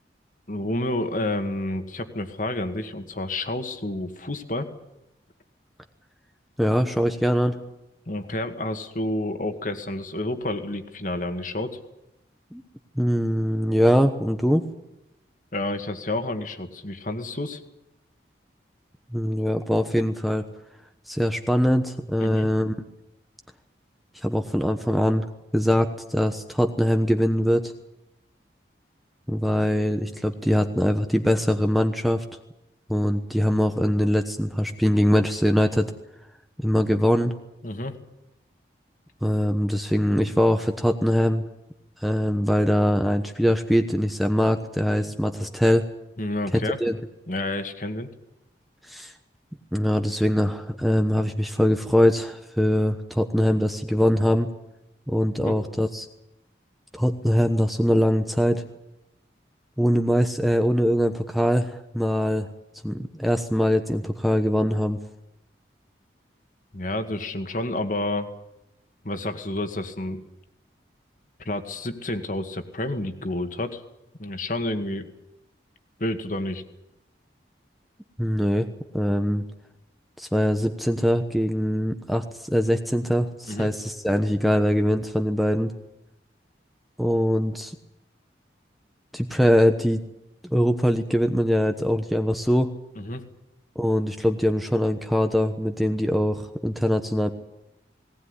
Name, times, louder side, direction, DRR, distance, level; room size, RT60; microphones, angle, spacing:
voice 1, 0.5-4.7 8.1-11.8 15.5-17.6 22.2-22.5 37.6-37.9 46.2-46.8 47.3-48.1 55.4-55.6 66.7-68.3 69.0-70.2 71.5-73.8 74.2-75.1 76.0-76.6 83.5-83.7 93.0-93.2, left 1 dB, 45° left, 7 dB, 2.0 m, -29 dB
voice 2, 6.6-7.6 12.5-12.6 13.0-14.6 19.1-20.4 21.1-22.7 24.2-25.3 25.5-27.7 29.3-32.2 32.9-35.8 36.6-37.3 39.2-41.4 42.0-45.8 46.8-47.0 48.9-49.1 49.7-54.5 55.1-56.1 56.9-58.6 59.8-62.5 62.8-65.0 78.2-78.7 78.9-79.4 80.2-85.7 87.0-87.7 89.1-90.0 90.4-92.7 93.7-97.3, equal, ahead, 6 dB, 1.0 m, -22 dB
19.5 x 19.0 x 9.8 m, 0.88 s
head